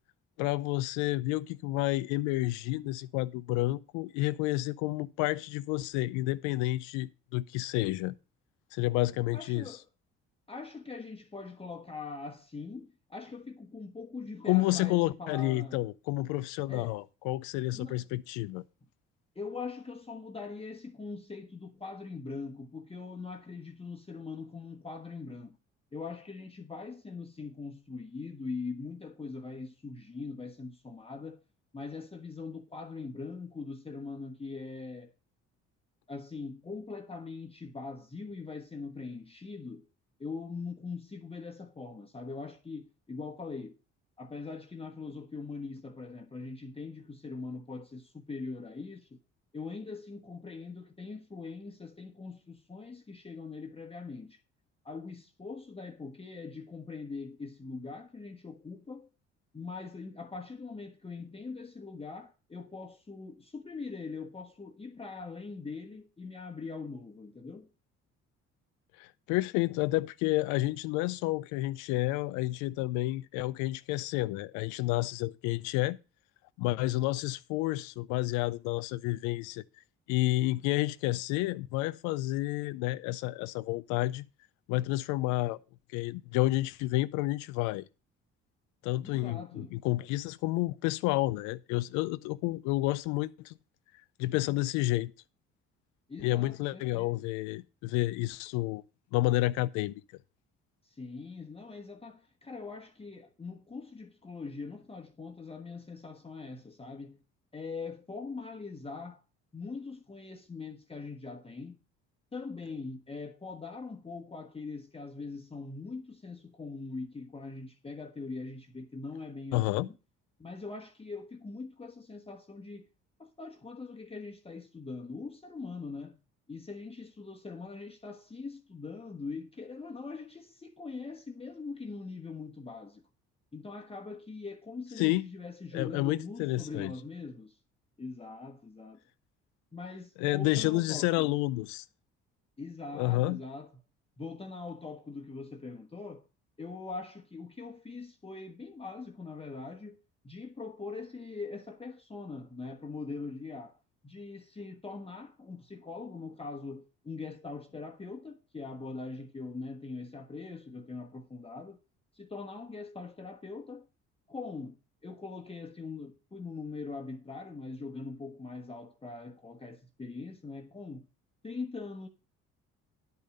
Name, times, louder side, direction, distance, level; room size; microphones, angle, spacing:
voice 1, 0.4-8.1 8.7-9.6 14.4-18.6 69.0-76.0 76.6-79.6 80.1-84.3 84.7-85.6 85.9-87.9 88.8-93.5 94.2-95.1 96.2-98.8 99.1-100.0 119.5-119.9 135.0-135.3 135.7-136.9 140.2-141.9 142.9-143.4, left 18 dB, 90° left, 0.5 m, -30 dB
voice 2, 9.3-9.8 10.5-15.9 16.7-17.0 17.7-18.0 19.3-25.6 25.9-31.4 31.7-35.1 36.1-39.9 40.2-43.8 44.2-49.2 49.5-54.4 54.8-59.1 59.5-67.7 89.0-89.8 96.1-97.2 100.8-107.2 107.5-109.2 109.5-111.8 112.3-119.9 120.4-122.9 123.2-126.2 126.5-133.0 133.5-137.6 138.0-139.0 139.7-141.3 142.6-143.7 144.2-146.3 146.6-150.0 150.2-153.8 154.0-161.8 162.1-163.9 164.3-164.8 165.0-171.1 171.4-172.1, left 4 dB, 20° left, 1.3 m, -42 dB
10.5 x 5.5 x 6.5 m
supercardioid pair, 80°, 29 cm